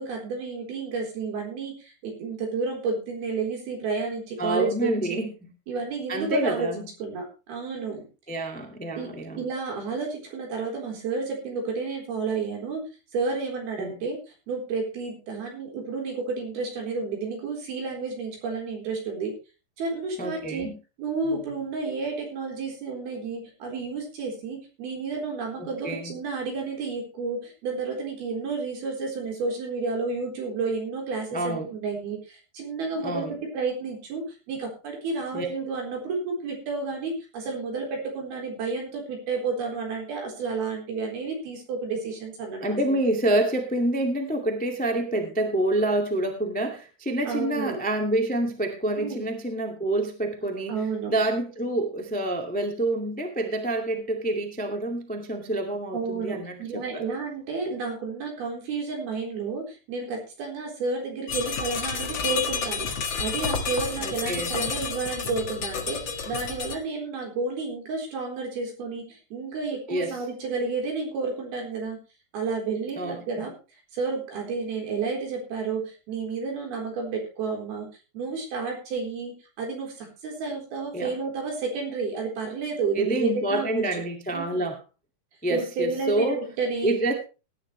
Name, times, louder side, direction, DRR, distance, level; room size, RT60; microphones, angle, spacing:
voice 1, 0.0-5.3 5.7-6.7 7.0-8.1 9.0-9.1 9.3-12.8 13.1-14.2 14.5-19.3 19.8-20.7 21.0-43.0 47.3-47.8 49.0-49.3 50.7-51.2 55.9-62.9 63.2-72.0 72.3-73.5 73.9-77.9 78.1-83.7 84.3-84.7 85.5-87.0, right 4 dB, 70° right, 0 dB, 5.9 m, -31 dB
voice 2, 4.4-5.5 6.1-6.8 8.3-9.4 13.8-13.9 20.2-20.7 25.6-26.1 31.3-31.7 33.0-33.3 35.3-35.5 42.6-57.0 64.0-64.5 69.9-70.2 72.9-73.2 80.9-81.1 82.9-84.8 85.4-86.4 86.8-87.1, right 1 dB, 10° left, 3 dB, 0.4 m, -27 dB
sound 1, 61.3-66.8, left 5 dB, 55° left, 1.2 m, -30 dB
18.0 x 10.5 x 3.3 m, 0.32 s
omnidirectional pair, 4.6 m